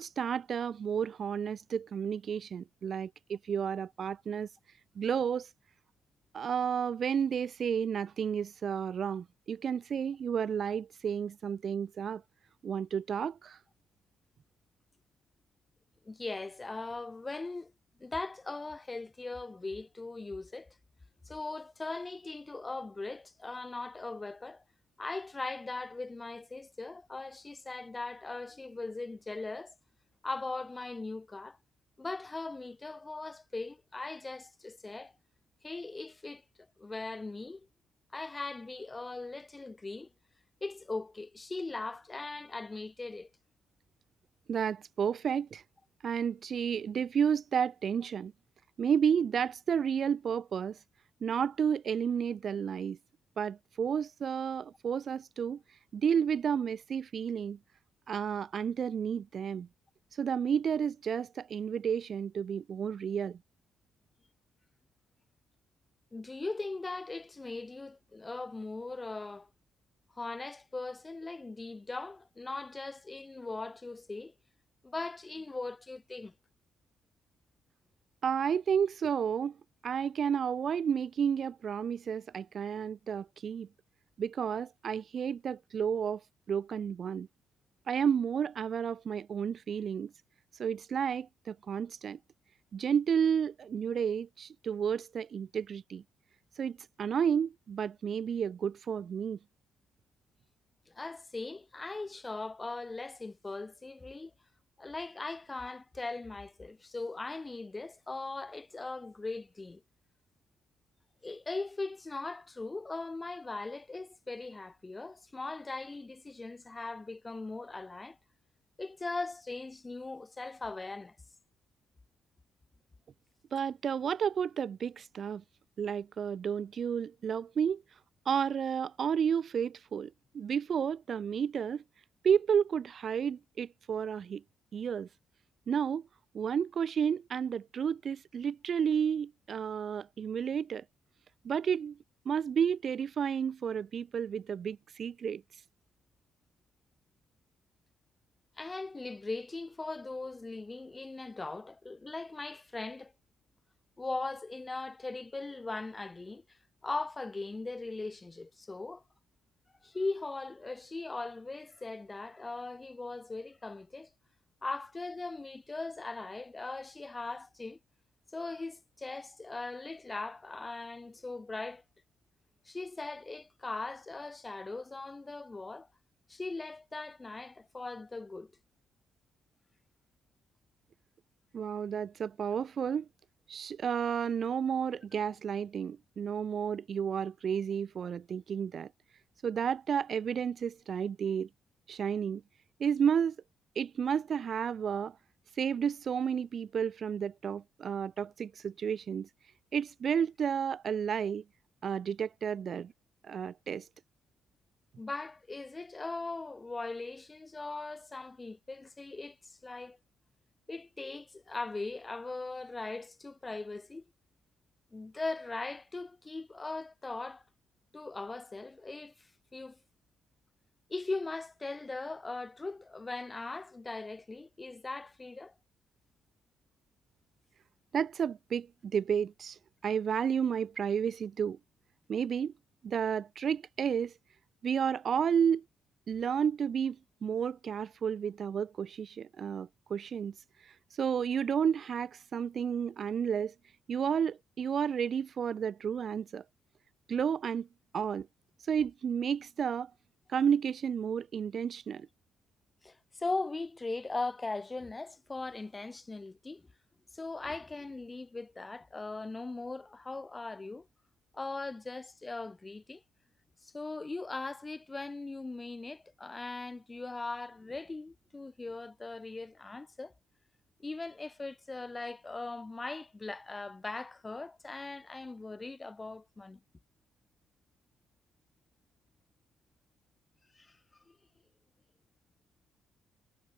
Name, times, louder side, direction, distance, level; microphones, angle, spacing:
voice 1, 0.0-4.5 5.0-5.5 6.3-12.2 12.6-13.6 44.5-45.6 46.0-48.3 48.8-50.8 51.2-53.0 53.4-55.6 55.9-57.6 58.1-59.7 60.1-63.4 78.2-79.5 79.8-83.7 84.2-86.2 86.5-87.3 87.9-90.1 90.5-92.2 92.7-96.0 96.6-99.4 123.5-125.4 125.8-127.8 128.3-131.8 132.2-134.4 134.7-135.1 135.7-136.0 136.3-140.8 141.4-142.0 142.3-145.4 181.5-183.1 183.5-188.9 189.4-191.5 191.9-192.4 192.8-193.4 193.8-195.2 195.6-199.3 199.7-201.4 201.8-202.9 203.2-203.9 227.9-231.6 232.1-232.5 232.8-234.1 234.6-235.6 236.1-240.3 240.6-243.5 243.9-246.4 247.1-247.7 247.9-248.3 248.7-249.9 250.3-252.1, right 7 dB, 55° right, 0.7 m, -31 dB
voice 2, 16.1-17.7 18.0-20.8 21.3-24.6 25.0-29.7 30.2-31.6 32.0-35.1 35.6-36.4 36.8-37.7 38.1-40.1 40.6-43.3 66.1-69.5 70.1-74.3 74.8-76.3 100.9-104.3 104.8-109.8 111.2-118.2 118.8-121.2 148.6-153.1 154.0-159.0 159.8-164.1 164.6-167.8 168.3-171.8 172.7-175.9 176.3-178.5 205.0-210.0 210.7-214.1 214.9-217.4 217.9-219.8 220.9-225.5 252.8-256.7 257.1-260.9 261.3-263.0 263.6-270.1 270.8-276.6 280.5-280.8 281.1-281.2, left 3 dB, 20° left, 3.8 m, -40 dB
cardioid pair, 90°, 0 cm